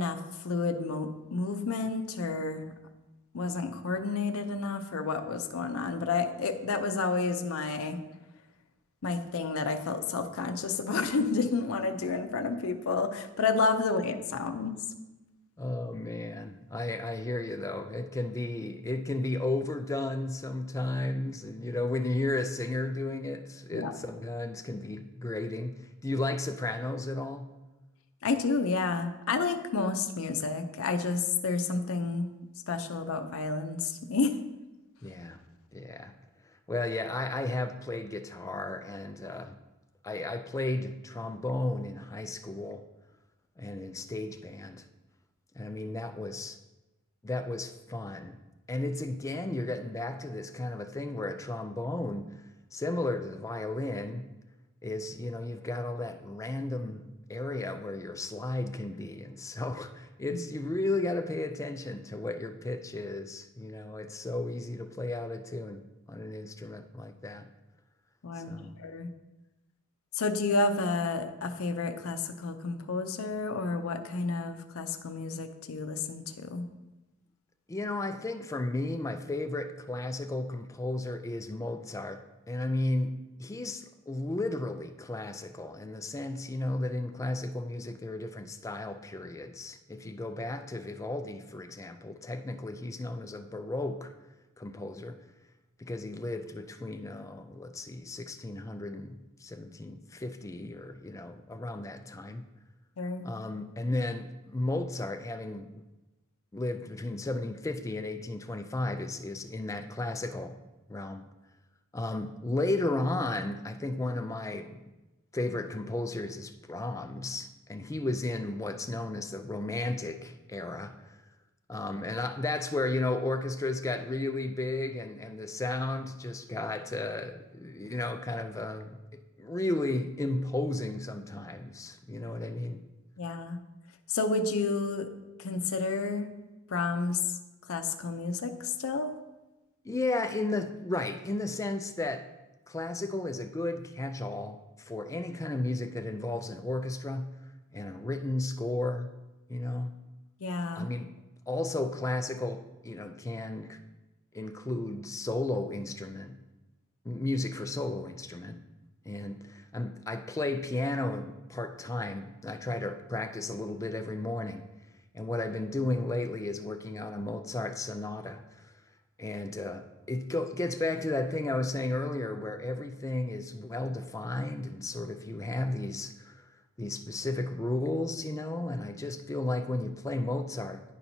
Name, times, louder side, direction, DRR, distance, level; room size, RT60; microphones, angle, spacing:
voice 1, 0.0-2.7 3.3-8.0 9.0-14.8 23.7-23.9 28.2-32.3 32.7-34.3 60.3-60.4 68.2-68.5 68.8-69.1 70.1-76.7 103.0-103.3 133.2-133.6 134.1-135.1 135.4-136.3 136.7-137.2 137.7-139.1 150.4-150.9, left 4 dB, 75° left, 8 dB, 0.5 m, -30 dB
voice 2, 15.6-25.8 26.0-27.5 35.0-35.4 35.7-36.1 36.7-39.6 40.0-42.8 43.6-44.8 45.5-46.6 47.2-48.4 48.7-52.4 52.7-54.2 54.8-67.5 68.4-68.8 77.7-94.1 94.6-95.2 95.8-102.5 103.2-105.8 106.5-110.6 110.9-111.2 111.9-114.8 115.3-121.2 121.7-132.8 139.8-142.2 142.7-147.3 147.7-149.1 149.5-149.9 150.8-151.1 151.5-153.8 154.3-156.4 157.1-158.6 159.1-164.6 165.1-168.7 169.2-176.5 176.8-180.8, left 2 dB, 15° left, 8 dB, 0.3 m, -34 dB
10.5 x 4.3 x 2.7 m, 1.1 s
head